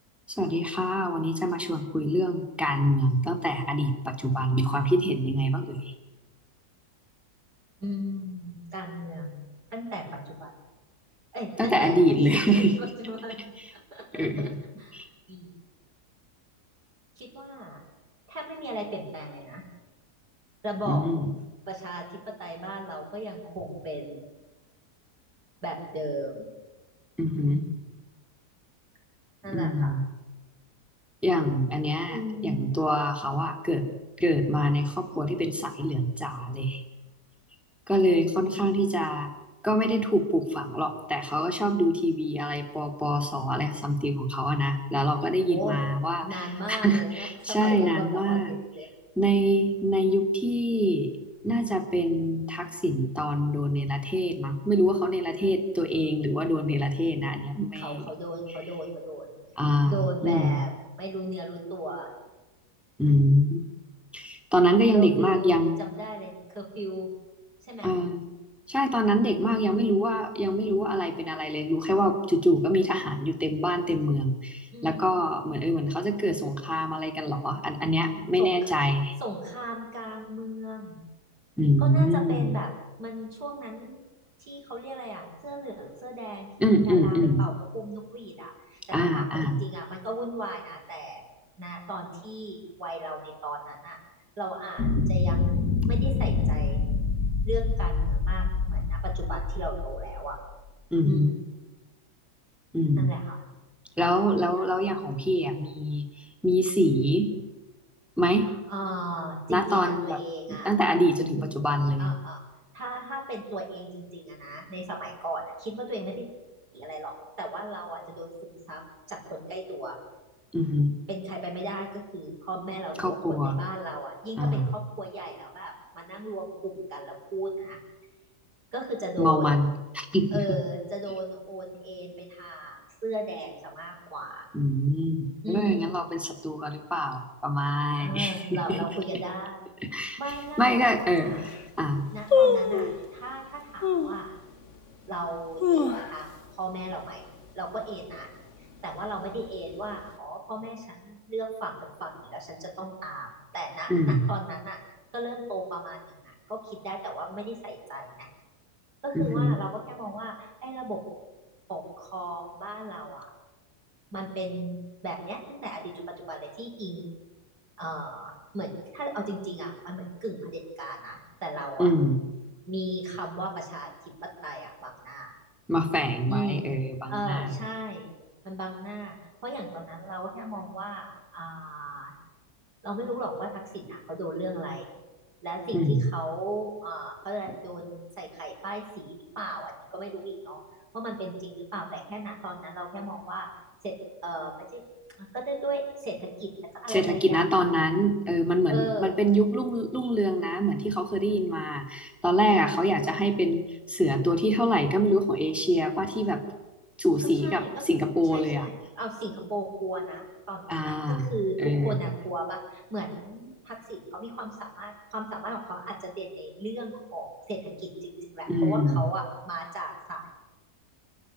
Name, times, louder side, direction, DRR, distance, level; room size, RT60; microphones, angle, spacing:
voice 1, 0.4-5.9 11.6-12.7 14.1-14.6 14.9-15.1 20.9-21.3 27.2-27.6 29.5-30.1 31.2-33.8 34.2-36.8 37.9-39.3 39.6-46.4 46.7-48.6 49.2-51.1 51.4-58.1 59.6-60.6 63.0-63.7 64.1-65.8 67.8-68.3 68.7-79.2 81.6-82.6 86.6-87.5 88.9-89.6 100.9-101.3 102.7-103.1 104.0-106.0 106.4-107.3 108.2-108.5 109.5-110.2 110.5-112.1 120.5-121.0 123.0-123.6 124.4-124.7 129.2-129.7 129.9-130.6 134.5-138.8 139.9-140.2 140.6-141.5 141.8-142.1 153.9-154.3 159.1-159.6 171.8-172.3 175.7-177.5 185.7-186.1 196.9-203.6 203.9-206.4 207.0-208.7 210.7-211.3 211.6-212.0 218.5-219.1, equal, ahead, 4 dB, 2.7 m, -25 dB
voice 2, 7.8-9.4 9.7-10.6 11.3-14.5 14.8-15.0 15.3-15.5 17.2-17.8 18.3-19.6 20.6-21.0 21.7-24.2 25.6-26.5 27.3-27.9 29.4-29.9 32.1-32.7 45.5-45.8 46.2-48.9 57.7-59.4 59.9-60.7 61.0-62.1 64.9-67.1 67.7-68.0 74.7-75.2 78.4-78.7 79.2-81.0 81.8-82.7 83.0-84.0 84.5-91.2 91.6-94.0 94.4-96.8 97.5-100.4 101.0-101.4 103.0-103.4 108.7-110.7 112.0-112.4 112.7-116.3 116.7-118.8 119.1-120.0 121.1-121.9 122.1-127.8 128.7-129.6 130.3-134.4 135.4-135.9 138.0-141.5 142.1-144.3 145.1-148.3 148.6-154.8 155.1-158.3 159.0-161.0 161.7-163.3 164.1-167.1 167.8-171.9 172.7-173.9 174.4-175.3 176.3-176.7 177.1-178.1 178.4-182.1 182.8-184.9 185.4-190.6 190.9-193.5 193.8-194.0 194.2-194.8 195.2-196.5 196.8-197.7 198.7-199.2 207.4-207.7 208.3-220.3, right 1 dB, 75° right, 0 dB, 6.1 m, -36 dB
sound 1, 94.8-100.5, left 4 dB, 70° left, 2.5 m, -26 dB
sound 2, 140.3-140.4 141.0-141.1 141.3-141.7 142.3-143.0 143.8-144.2 144.7-144.8 145.4-146.5 146.8-146.9 147.2-147.6 148.0-148.3 149.0-149.7 150.0-150.1, left 6 dB, 50° left, 1.5 m, -24 dB
28.5 x 12.5 x 9.8 m, 1.1 s
omnidirectional pair, 1.7 m